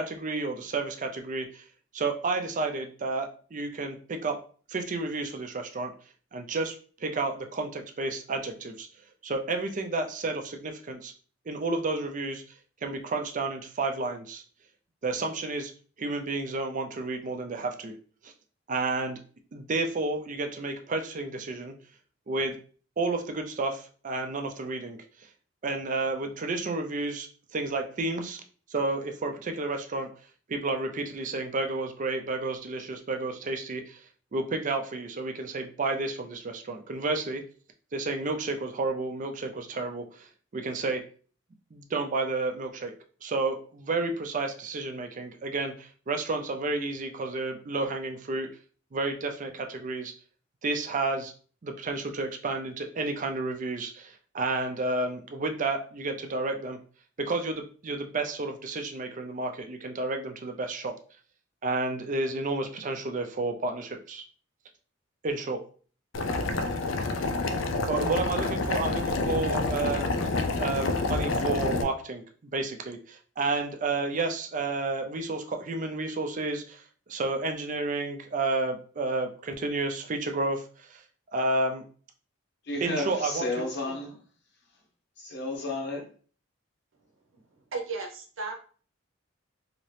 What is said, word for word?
category or the service category. So I decided that you can pick up fifty reviews for this restaurant and just pick out the context-based adjectives. So everything that's said of significance in all of those reviews can be crunched down into five lines. The assumption is human beings don't want to read more than they have to. And therefore, you get to make a purchasing decision with all of the good stuff and none of the reading. And uh, with traditional reviews, things like themes. So if for a particular restaurant, people are repeatedly saying burger was great, burger was delicious, burger was tasty, we'll pick that out for you. So we can say, buy this from this restaurant. Conversely, they're saying milkshake was horrible, milkshake was terrible. We can say, don't buy the milkshake. So very precise decision making. Again, restaurants are very easy because they're low hanging fruit, very definite categories. This has the potential to expand into any kind of reviews. And um, with that, you get to direct them. Because you're the you're the best sort of decision maker in the market, you can direct them to the best shop. And there's enormous potential there for partnerships, in short. But what am I looking for? I'm looking for uh, uh, money for marketing, basically. And uh, yes, uh, resource human resources, so engineering, uh, uh, continuous feature growth. Um, Do you in have short, sales I want to... on sales on it? Uh, yes, that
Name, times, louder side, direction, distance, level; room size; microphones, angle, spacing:
voice 1, 0.0-1.6 1.9-4.3 4.7-5.9 6.3-8.9 9.2-11.1 11.5-12.4 12.8-14.4 15.0-15.7 16.0-17.9 18.2-18.3 18.7-19.2 19.5-21.7 22.3-22.6 23.0-25.0 25.6-28.4 28.7-30.1 30.5-34.0 34.3-37.4 37.9-40.3 40.5-41.0 41.7-42.9 43.2-48.5 48.9-50.1 50.6-51.3 51.6-56.8 57.2-60.9 61.6-64.2 65.2-65.6 67.9-70.1 70.6-76.8 77.1-80.6 80.9-81.0 81.3-81.8 82.8-83.5, right 3 dB, 40° right, 0.4 m, -31 dB
Boiling, 66.1-71.8, left 3 dB, 75° left, 0.4 m, -28 dB
voice 2, 82.7-84.1 85.2-86.0, left 2 dB, 60° left, 0.9 m, -32 dB
voice 3, 87.7-88.6, right 3 dB, 80° right, 0.8 m, -34 dB
2.8 x 2.7 x 3.2 m
head